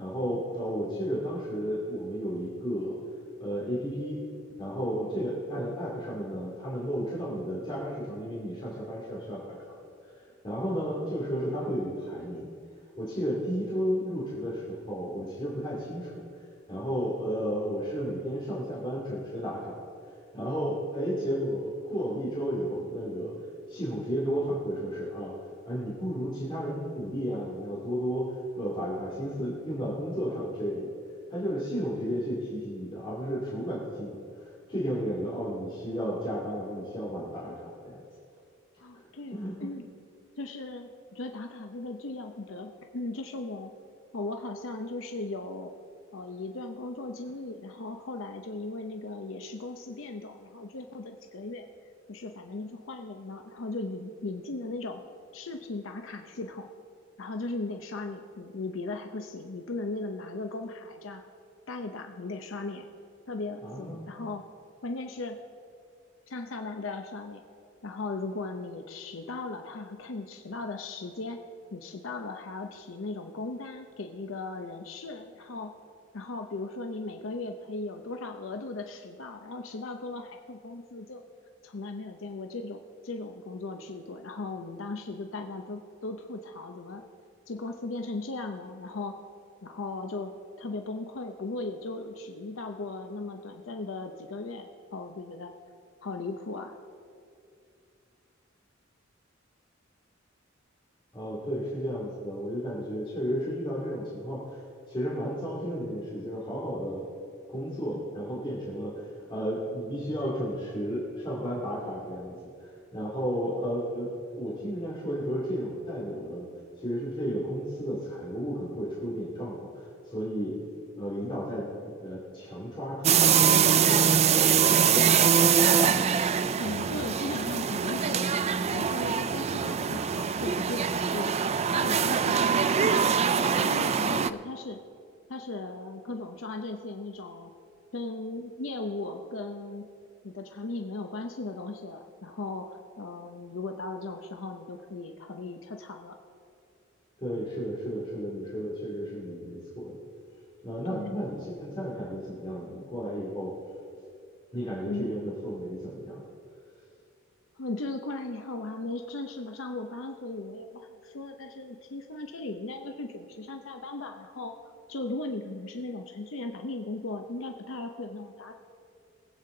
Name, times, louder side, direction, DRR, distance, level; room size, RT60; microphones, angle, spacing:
voice 1, 0.0-3.0 3.4-4.2 4.6-9.6 10.2-12.5 13.0-16.2 16.7-19.8 20.3-23.3 23.7-25.3 25.6-28.3 28.5-30.9 31.3-38.0 38.9-39.0 39.3-39.7 63.6-64.1 101.1-104.6 104.9-107.1 107.5-114.1 114.3-116.5 116.8-120.5 120.9-125.2 147.2-150.0 150.6-153.5 154.5-156.2, equal, 25° left, -6 dB, 2.6 m, -33 dB
voice 2, 38.8-39.9 40.4-43.7 44.1-45.7 46.1-51.6 52.1-55.0 55.3-56.7 57.2-61.2 61.7-62.8 63.3-64.4 64.8-65.4 66.3-67.4 67.8-71.4 71.7-75.7 76.1-81.2 81.6-87.0 87.5-89.1 89.6-95.5 96.0-96.7 126.6-128.3 128.6-131.4 131.7-134.8 135.3-137.5 137.9-139.9 140.2-146.2 150.9-151.1 154.8-155.1 157.6-164.5 164.9-168.6, left 2 dB, 80° left, 4 dB, 0.7 m, -37 dB
Brooklyn Residential Street, 123.0-134.3, right 7 dB, 35° right, 0.3 m, -23 dB
sound 1, 123.1-131.1, equal, 85° right, 2.7 m, -51 dB
23.0 x 8.4 x 3.9 m, 2.4 s
head